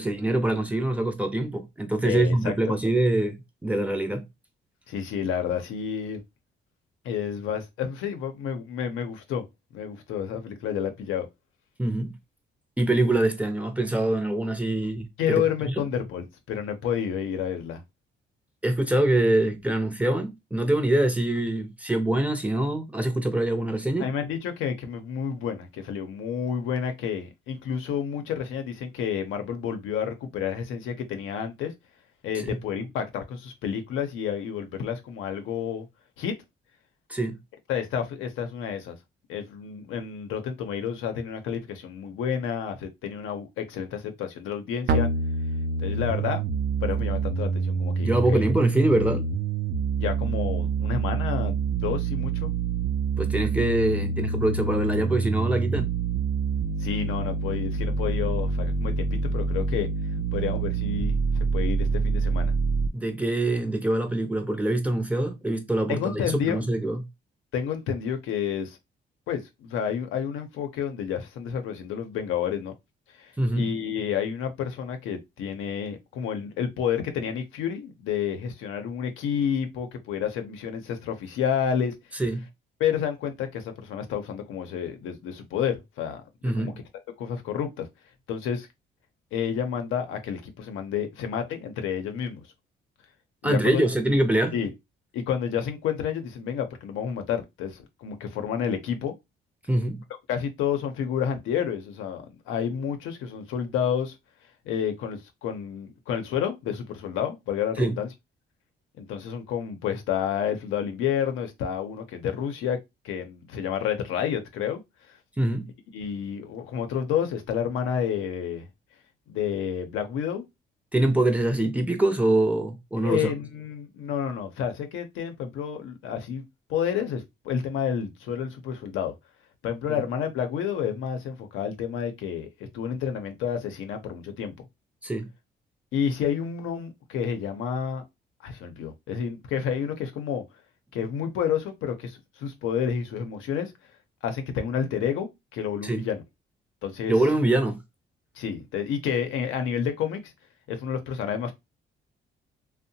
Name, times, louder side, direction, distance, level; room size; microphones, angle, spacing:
voice 1, 0.0-4.3 11.8-12.1 12.8-15.4 18.6-24.1 32.4-32.6 37.1-37.4 48.0-49.3 53.2-55.9 62.9-67.0 73.4-73.7 82.2-82.4 86.4-86.7 93.4-94.5 99.7-100.0 107.8-108.0 115.4-115.7 120.9-123.3 129.9-130.0 135.0-135.3 145.8-146.1 147.1-147.8, right 1 dB, 5° right, 0.5 m, -24 dB
voice 2, 2.0-2.7 4.9-6.2 7.0-9.5 9.7-11.3 15.2-17.8 24.0-31.7 32.2-35.9 36.2-36.3 37.7-39.0 39.3-45.1 45.8-46.5 46.8-48.4 50.0-52.5 56.8-59.9 60.3-61.2 61.5-62.5 65.9-66.6 67.5-68.8 69.3-72.7 73.2-81.9 82.8-86.2 86.5-86.7 87.2-87.9 88.3-88.7 89.3-92.5 93.4-93.8 94.5-94.7 95.1-99.1 100.3-104.1 104.7-108.1 109.0-112.8 113.0-114.8 115.9-118.7 119.3-120.5 123.0-126.4 126.7-129.1 129.6-132.5 132.7-134.5 135.9-138.0 138.4-140.4 140.9-143.7 144.2-146.2 146.8-147.2 148.4-150.3 150.7-151.5, left 8 dB, 90° left, 0.6 m, -30 dB
sound 1, 44.9-62.9, right 4 dB, 55° right, 0.4 m, -26 dB
2.7 x 2.0 x 2.6 m
cardioid pair, 90°, 20 cm